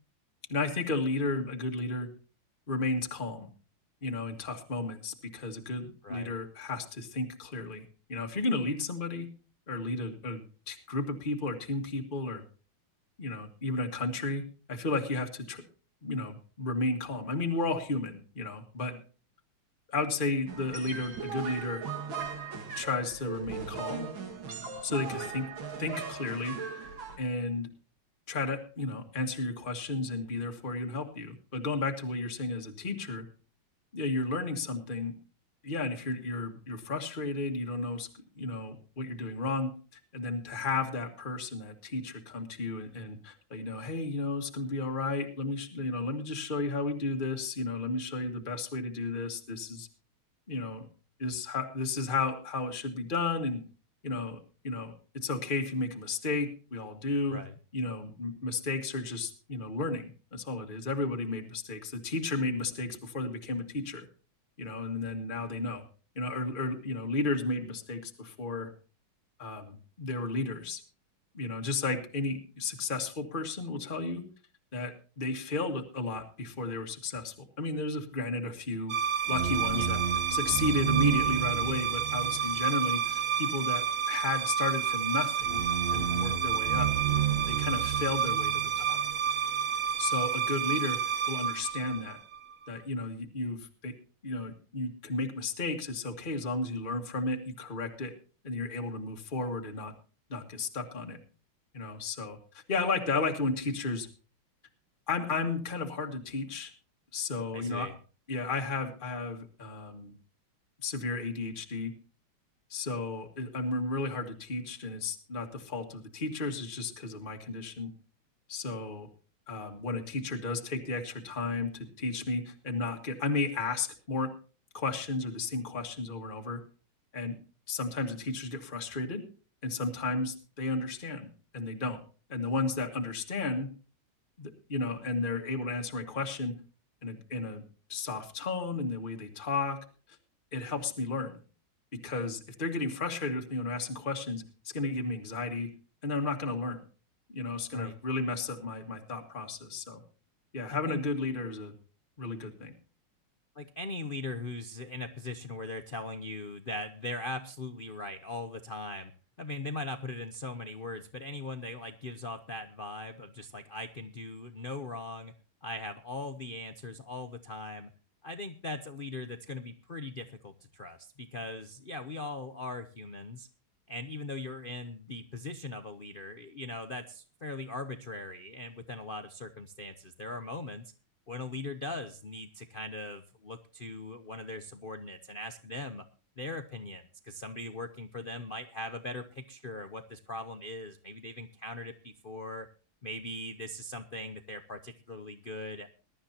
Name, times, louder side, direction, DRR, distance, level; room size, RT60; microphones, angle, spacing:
voice 1, 0.5-2.1 2.7-3.5 4.0-9.3 9.7-12.4 13.2-15.6 16.0-19.0 19.9-21.8 22.8-24.1 24.8-25.5 25.8-26.6 27.2-27.7 28.3-33.3 33.9-35.1 35.6-49.9 50.5-50.9 51.2-53.6 54.0-54.4 54.6-57.4 57.7-64.1 64.6-65.8 66.2-68.7 69.4-70.8 71.3-74.2 74.7-79.0 79.3-80.0 80.3-85.6 85.9-86.9 87.5-89.0 90.0-91.0 91.3-92.2 92.7-93.9 94.2-98.1 98.4-99.9 100.3-101.2 101.7-104.1 105.1-106.7 107.1-107.9 108.3-110.1 110.8-111.9 112.7-117.9 118.5-119.1 119.5-124.3 124.7-126.6 127.1-127.4 127.7-129.3 129.6-132.0 132.3-133.7 134.4-136.5 137.0-137.6 137.9-139.8 140.5-141.4 141.9-145.7 146.0-146.8 147.3-150.0 150.5-151.7 152.2-152.7, left 3 dB, 25° left, 3 dB, 1.8 m, -33 dB
sound 1, 20.5-27.2, right 5 dB, 65° right, 2.8 m, -38 dB
sound 2, 78.9-92.5, right 8 dB, 50° right, 1.1 m, -29 dB
voice 2, 79.7-80.0 107.5-107.9 147.7-147.9 150.7-151.0 153.6-159.1 159.4-165.3 165.6-167.9 168.2-173.5 173.9-180.9 181.3-186.0 186.4-192.7 193.0-195.9, left 2 dB, 70° left, 9 dB, 0.5 m, -40 dB
21.5 x 12.5 x 2.9 m, 0.36 s
omnidirectional pair, 2.3 m